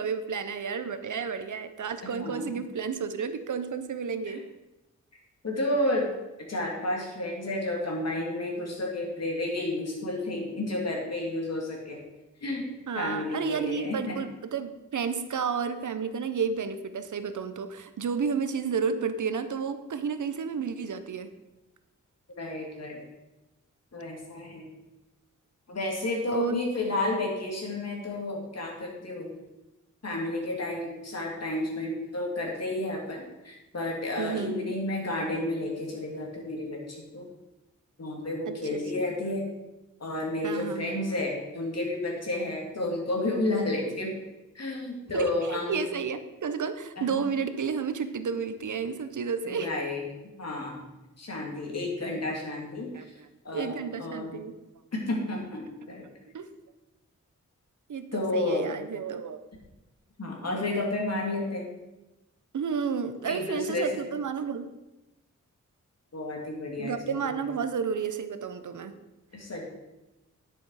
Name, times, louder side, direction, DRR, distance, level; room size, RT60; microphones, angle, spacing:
voice 1, 0.0-4.4 12.9-21.3 26.3-26.6 34.2-34.7 38.5-38.8 40.4-41.2 45.1-49.7 52.9-54.6 56.3-56.5 57.9-59.4 62.5-64.7 66.8-68.9, right 6 dB, 70° right, 10 dB, 0.8 m, -31 dB
voice 2, 2.0-2.5 4.3-4.4 5.4-6.1 6.5-12.0 12.4-12.6 12.9-14.2 22.4-23.0 23.9-24.7 25.7-29.3 30.0-37.3 38.0-39.5 40.0-44.1 44.5-45.8 47.0-47.2 49.4-50.0 50.4-50.8 51.2-53.1 53.4-54.4 54.9-56.1 58.1-58.7 60.2-61.7 63.2-64.0 66.1-67.3 69.3-69.7, left 2 dB, 55° left, -1 dB, 2.7 m, -31 dB
10.5 x 6.8 x 4.8 m, 1.0 s
wide cardioid pair, 95°, 31 cm